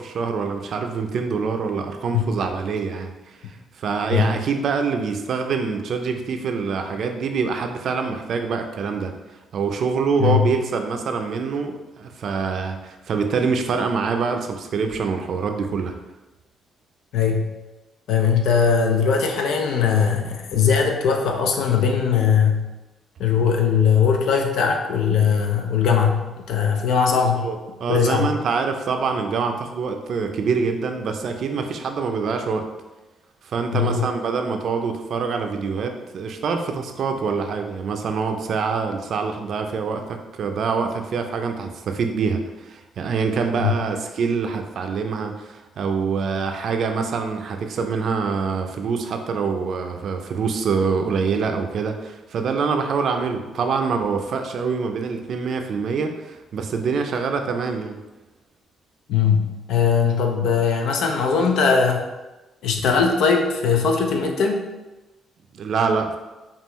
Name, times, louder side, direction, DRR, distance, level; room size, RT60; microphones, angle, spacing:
voice 1, 0.0-3.4 3.8-9.1 9.5-15.9 27.4-32.7 33.4-58.0 65.5-66.2, right 5 dB, 65° right, 5 dB, 0.5 m, -25 dB
voice 2, 10.2-10.5 17.1-17.5 18.1-22.6 23.2-27.5 27.9-28.3 33.7-34.1 43.6-43.7 59.1-62.0 62.6-64.6, left 6 dB, 80° left, 3 dB, 0.6 m, -20 dB
5.4 x 2.4 x 3.1 m, 1.1 s
cardioid pair, 90°, 0 cm